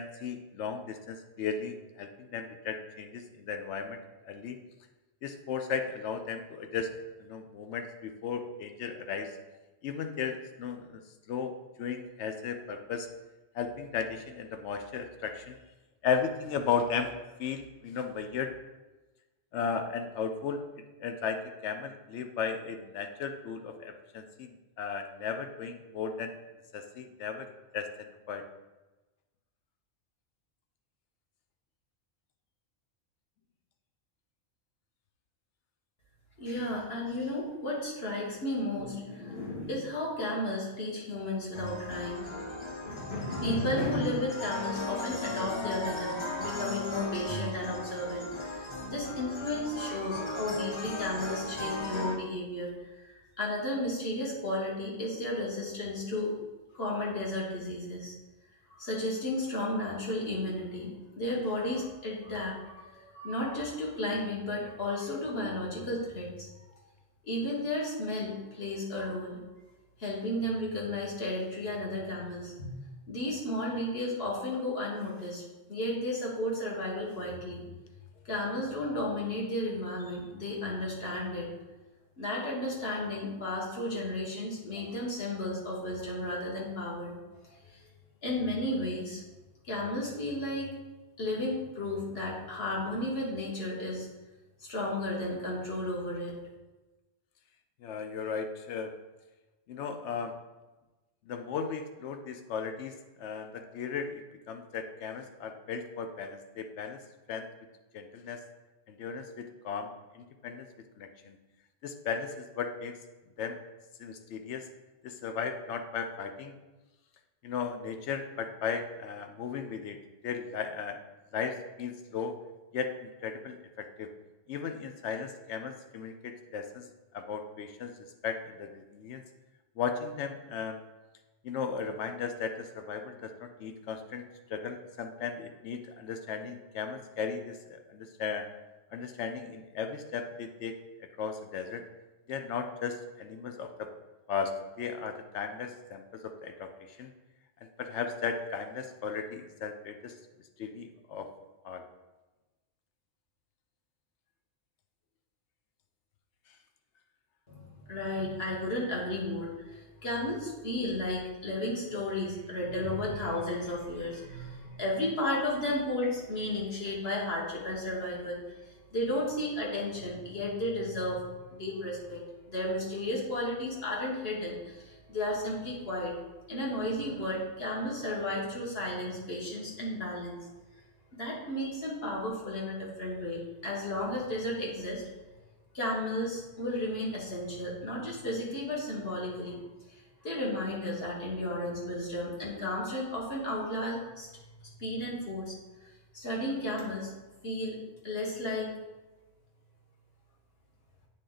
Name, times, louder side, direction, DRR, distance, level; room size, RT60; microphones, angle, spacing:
voice 1, 0.0-4.0 4.2-4.6 5.2-9.3 9.8-11.0 11.3-11.5 11.8-13.1 13.5-15.6 16.0-18.5 19.5-20.6 21.0-26.4 26.7-27.5 27.7-28.5 97.8-98.9 99.7-100.4 101.3-107.0 107.3-107.5 107.9-108.4 108.9-110.7 111.0-111.4 111.8-113.0 113.4-113.6 114.0-114.7 115.0-116.5 117.4-120.0 120.2-121.0 121.3-122.4 122.7-124.1 124.5-126.9 127.1-127.9 128.2-129.2 129.8-130.8 131.4-134.2 134.5-138.5 138.9-140.7 141.0-141.8 142.3-143.9 144.3-147.1 147.8-150.1 150.6-151.3 151.6-151.8, left 6 dB, 85° left, 6 dB, 0.9 m, -36 dB
voice 2, 36.4-42.3 42.8-52.7 53.0-56.3 56.7-58.1 58.7-66.5 67.3-69.4 70.0-72.7 73.1-75.4 75.7-77.6 78.3-81.5 82.2-87.2 87.4-87.8 88.2-89.2 89.6-90.7 91.2-94.1 94.6-96.3 157.5-171.2 171.5-172.2 172.5-176.1 176.5-180.4 181.1-185.0 185.7-189.6 189.9-194.3 194.8-195.6 196.1-197.1 197.4-197.8 198.0-198.7, left 1 dB, 60° left, -3 dB, 1.7 m, -33 dB
sound 1, 41.5-52.2, left 2 dB, 30° left, 0.6 m, -37 dB
8.4 x 3.7 x 3.9 m, 1.1 s
omnidirectional pair, 1.1 m